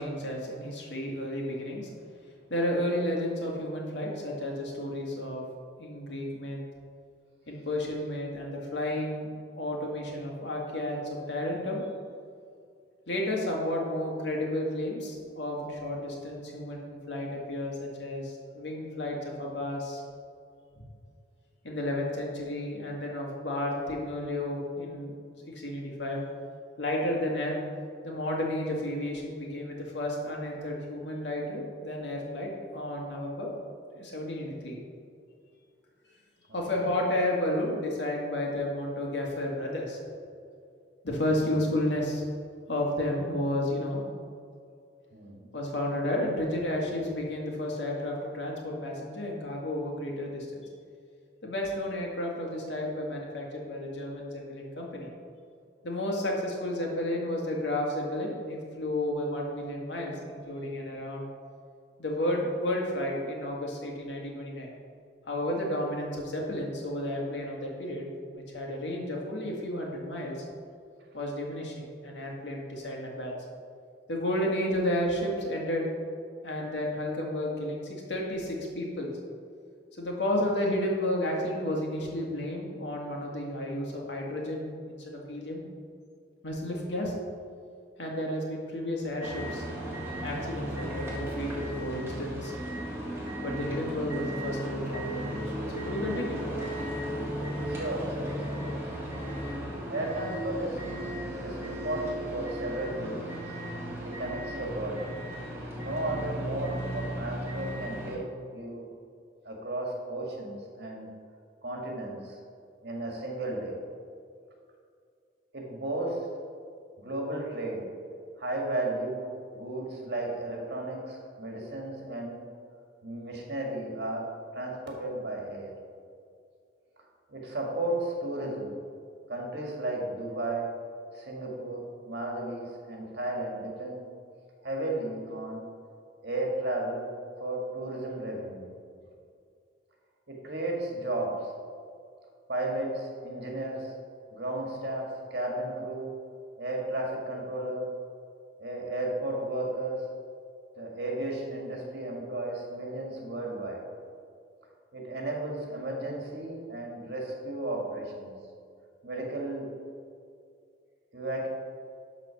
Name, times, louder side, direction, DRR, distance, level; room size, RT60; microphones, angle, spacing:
voice 1, 0.0-1.9 2.5-5.4 5.8-6.6 7.5-9.3 9.6-11.9 13.1-20.0 20.8-20.9 21.6-25.1 25.5-26.2 26.8-27.6 28.0-33.5 33.9-34.8 36.5-40.0 41.0-42.2 42.7-44.0 45.5-50.7 51.4-55.1 55.8-61.3 62.0-64.7 65.2-68.1 68.3-70.5 71.1-73.4 74.1-75.9 76.4-79.1 80.0-85.6 86.4-87.1 88.0-89.6 90.2-92.5 93.4-96.4, left 1 dB, 80° left, -1 dB, 2.0 m, -32 dB
voice 2, 36.5-36.9 45.1-45.5 96.5-96.9 97.4-98.9 99.9-101.1 101.4-103.4 104.0-105.1 105.7-108.2 108.5-108.9 109.4-111.1 111.6-112.4 112.8-113.8 115.5-116.2 117.0-117.9 118.4-119.2 119.5-122.4 123.0-124.3 124.5-125.7 127.3-128.7 129.3-130.7 131.1-134.1 134.6-135.6 136.2-137.1 137.4-138.7 140.3-141.3 142.5-143.9 144.3-145.1 145.3-146.1 146.6-147.9 148.6-150.0 150.8-153.8 154.9-158.3 159.0-159.7 161.1-161.5, right 1 dB, 65° right, 0 dB, 1.9 m, -34 dB
sound 1, 89.2-108.2, equal, 15° right, 1.9 m, -35 dB
12.0 x 4.1 x 5.8 m, 2.3 s
head